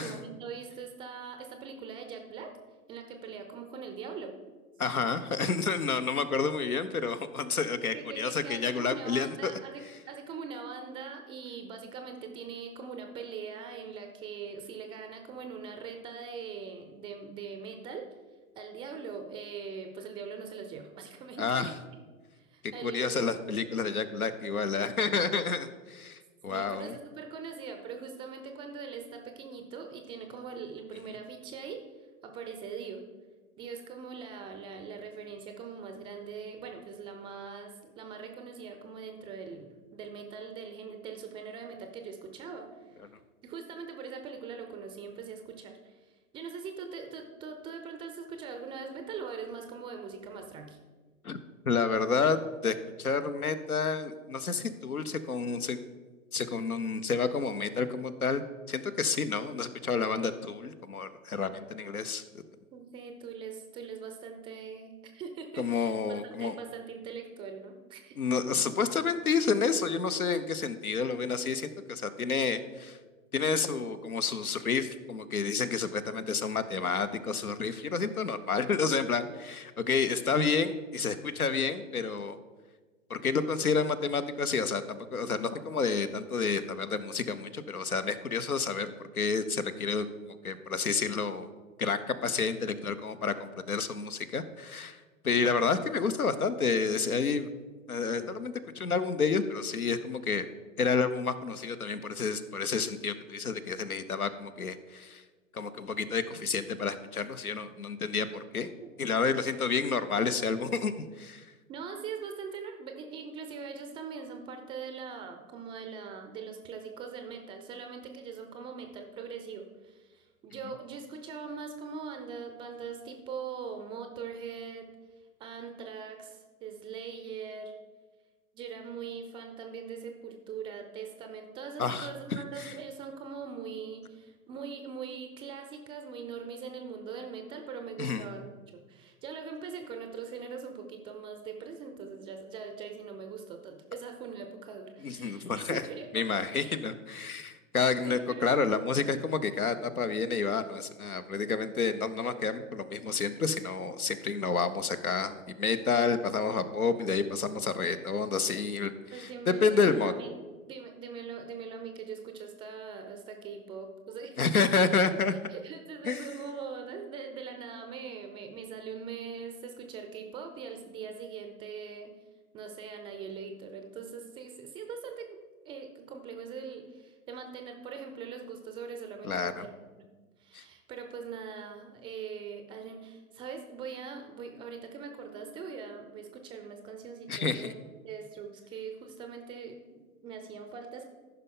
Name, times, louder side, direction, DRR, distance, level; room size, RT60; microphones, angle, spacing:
voice 1, 0.0-2.5 2.9-4.4 7.9-18.1 18.6-21.8 22.3-23.3 26.5-31.8 32.2-33.0 33.6-43.0 43.4-46.0 46.3-50.8 62.7-65.9 66.4-68.2 108.8-108.9 111.7-124.9 125.4-127.7 128.5-146.7 148.0-148.5 159.1-160.3 160.7-164.7 165.1-165.2 165.5-172.1 172.5-175.4 175.7-180.1 180.4-191.0, right 6 dB, 15° right, 6 dB, 0.4 m, -42 dB
voice 2, 4.8-9.5 21.4-21.7 22.6-26.2 26.4-26.9 51.2-51.4 51.7-55.8 56.3-62.2 65.6-66.5 68.2-73.0 73.3-82.4 83.1-90.1 90.4-91.5 91.8-95.0 95.2-97.5 97.9-100.5 100.8-105.2 105.5-108.7 109.0-111.5 131.8-132.8 138.0-138.2 145.0-145.9 146.1-160.1 164.4-165.3 166.0-166.3 179.2-179.7 180.5-180.6 187.3-187.7, left 5 dB, 90° left, 12 dB, 0.7 m, -30 dB
14.0 x 5.6 x 3.7 m, 1.3 s
figure-of-eight pair, 100°, 42 cm